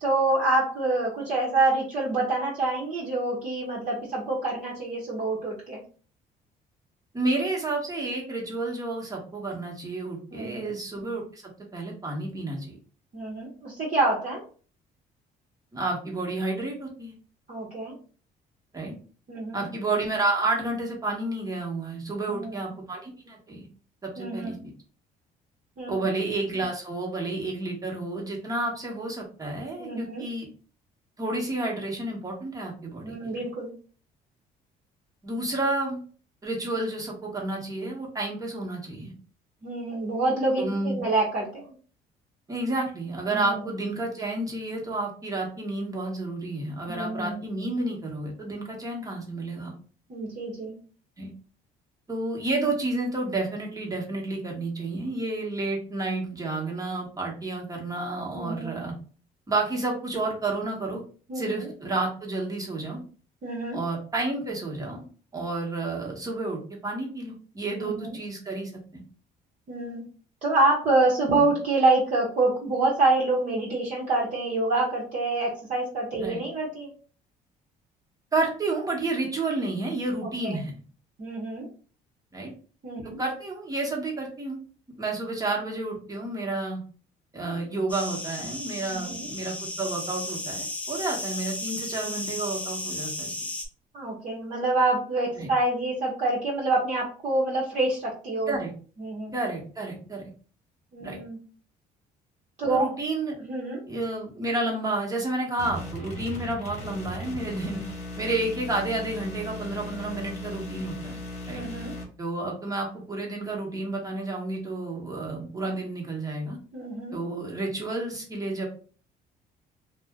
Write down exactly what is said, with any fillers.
तो आप अ, कुछ ऐसा रिचुअल बताना चाहेंगी जो कि मतलब कि सबको करना चाहिए सुबह उठ-उठ के? मेरे हिसाब से एक रिचुअल जो सबको करना चाहिए उठ हुँ, के हुँ। इज़ सुबह उठ के सबसे पहले पानी पीना चाहिए। हुँ, हुँ। उससे क्या होता है? आपकी बॉडी हाइड्रेट होती है, ओके। राइट? हुँ, हुँ। आपकी बॉडी में रा आठ घंटे से पानी नहीं गया हुआ है, सुबह उठ के हुँ, आपको पानी पीना चाहिए, सबसे हुँ, पहली हुँ। चीज़। हुँ, वो हुँ। भले ही एक ग्लास हो, भले ही एक लीटर हो, जितना आपसे हो सकता है हुँ, हुँ। क्योंकि थोड़ी-सी हाइड्रेशन इम्पोर्टेंट है आपकी बॉडी के हुँ, लिए। बिल्कुल। दूसरा रिचुअल जो सबको करना चाहिए वो टाइम पे सोना चाहिए। हुँ, हुँ। बहुत लोग इसी चीज़ तुम में लैग करते हैं। एग्ज़ैक्टली अगर आपको हुँ, दिन का चैन चाहिए तो आपकी रात की नींद बहुत ज़रूरी है। अगर आप रात हुँ। की नींद नहीं करोगे तो दिन का चैन कहाँ से मिलेगा आपको, जी, जी। राइट? तो ये दो चीज़ें तो डेफ़िनिटली, डेफ़िनिटली करनी चाहिए। ये लेट नाइट जागना, पार्टियाँ करना हुँ, और हुँ। अ, बाकी सब कुछ और करो ना करो, हुँ, सिर्फ़ हुँ। रात को जल्दी सो जाओ हुँ, हुँ। और टाइम पे सो जाओ और अ, सुबह उठ के पानी पी लो। ये दो हुँ, तो हुँ। चीज़ कर ही सकते हैं। हुँ। तो आप अ, सुबह उठ के लाइक को बहुत सारे लोग मेडिटेशन करते हैं, योगा करते हैं, एक्सरसाइज करते हैं, ये राइट। नहीं करती हैं? करती हूँ बट ये रिचुअल नहीं है, ये ओके। रूटीन है। हुँ, हुँ। राइट? हुँ, तो हुँ। करती हूँ, ये सब भी करती हूँ। मैं सुबह चार बजे उठती हूँ, मेरा अ, योगा होता है, मेरा हुँ, हुँ। मेरा खुद का वर्कआउट होता है, हो जाता है मेरा तीन से चार घंटे का वर्कआउट हो जाता है सुबह। ओके, मतलब आप राइट, एक्सरसाइज ये सब करके मतलब अपने आप को मतलब फ्रेश रखती हो। करेक्ट, हुँ, हुँ। करेक्ट, करेक्ट, करेक्ट, हुँ, राइट। हुँ। तो तो रूटीन हुँ, हुँ। अ, मेरा लंबा जैसे मैंने कहा आपको रूटीन मेरा बहुत लंबा है, मेरे दिन मेरे एक-एक आधे-आधे घंटे का पंद्रह पंद्रह मिनट का रूटीन होता है, हुँ, राइट? हुँ। तो अब तो मैं आपको पूरे दिन का रूटीन बताने जाऊँगी तो अ, पूरा दिन निकल जाएगा। हुँ, हुँ। तो रिचुअल्स के लिए जब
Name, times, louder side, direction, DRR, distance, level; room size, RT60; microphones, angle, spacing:
voice 1, 0.0-5.8 10.3-10.7 13.1-14.4 17.5-17.9 19.3-19.6 22.2-22.7 24.2-24.6 25.8-26.1 29.8-30.3 33.0-33.7 39.6-41.7 43.3-43.7 46.9-47.4 50.1-50.8 58.3-58.9 61.3-61.7 63.4-63.8 67.7-68.2 69.7-70.1 70.4-76.9 80.2-80.6 81.2-81.7 82.8-83.2 88.8-89.3 93.9-98.6 99.0-99.4 100.9-101.4 102.6-102.9 103.4-103.8 111.5-111.9 116.7-117.2, right 2 dB, 45° right, -4 dB, 0.9 m, -27 dB
voice 2, 7.1-11.4 11.7-12.8 15.7-17.1 18.7-18.9 19.5-23.7 24.0-24.6 25.9-30.5 31.2-33.4 35.2-36.0 36.4-39.1 40.6-41.0 42.5-49.7 51.2-51.3 52.1-58.9 59.5-61.0 61.3-63.0 63.7-65.0 65.3-69.0 71.4-71.5 76.2-76.4 78.3-80.7 82.3-82.5 83.2-84.6 85.0-86.8 87.3-93.3 95.4-95.5 98.5-98.7 99.3-100.2 101.0-101.2 102.7-103.3 103.9-107.8 108.2-111.2 111.5-111.6 112.2-116.6 117.1-118.7, right 2 dB, 20° right, -1 dB, 1.1 m, -30 dB
sound 1, 87.9-93.7, left 1 dB, 10° left, 0.4 m, -34 dB
this cable has a short in it, 105.6-112.0, left 1 dB, 40° left, 1.1 m, -37 dB
2.5 x 2.1 x 3.5 m, 0.40 s
cardioid pair, 110°, 17 cm